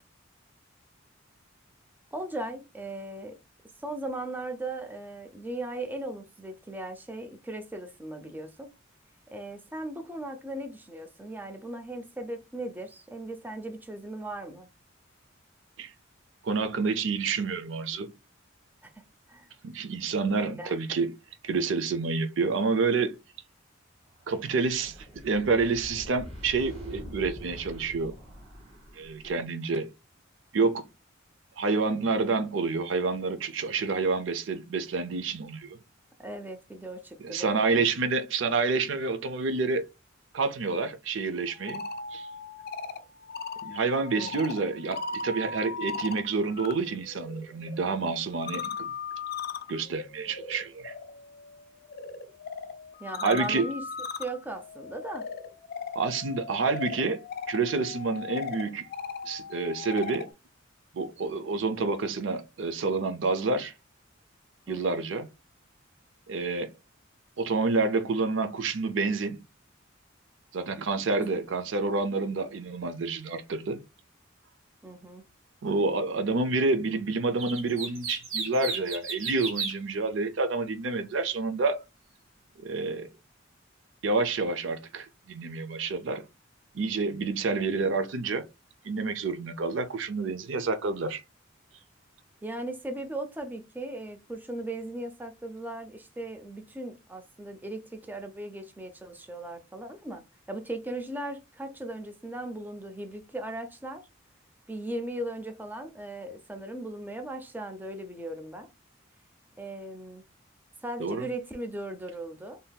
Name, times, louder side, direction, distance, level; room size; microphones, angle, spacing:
voice 1, 2.1-3.4 3.8-8.7 9.3-14.7 18.8-19.5 20.3-20.7 36.2-37.8 44.2-44.4 53.0-53.8 54.2-55.3 64.7-65.0 71.2-71.3 74.8-75.2 92.4-100.2 100.5-104.0 104.7-108.7 109.6-110.2 110.8-112.6, right 1 dB, 10° right, 0.5 m, -38 dB
voice 2, 16.4-18.1 19.6-21.1 21.4-23.2 24.3-28.1 28.9-29.9 30.5-30.8 31.6-35.8 37.2-39.9 40.3-41.8 42.1-42.3 43.6-48.9 49.7-50.9 53.2-53.7 56.0-58.9 59.2-60.3 60.9-63.7 64.7-65.3 66.3-66.7 67.4-69.4 70.5-73.8 75.6-81.8 82.6-83.1 84.0-86.3 86.7-88.5 88.8-91.2 111.0-111.3, right 4 dB, 65° right, 0.5 m, -28 dB
sound 1, 24.1-29.5, equal, 30° right, 1.9 m, -45 dB
sound 2, 41.5-46.7 47.0-60.3, left 5 dB, 50° left, 0.4 m, -38 dB
sound 3, 77.4-79.7, right 4 dB, 80° right, 1.1 m, -34 dB
3.7 x 2.7 x 2.3 m
head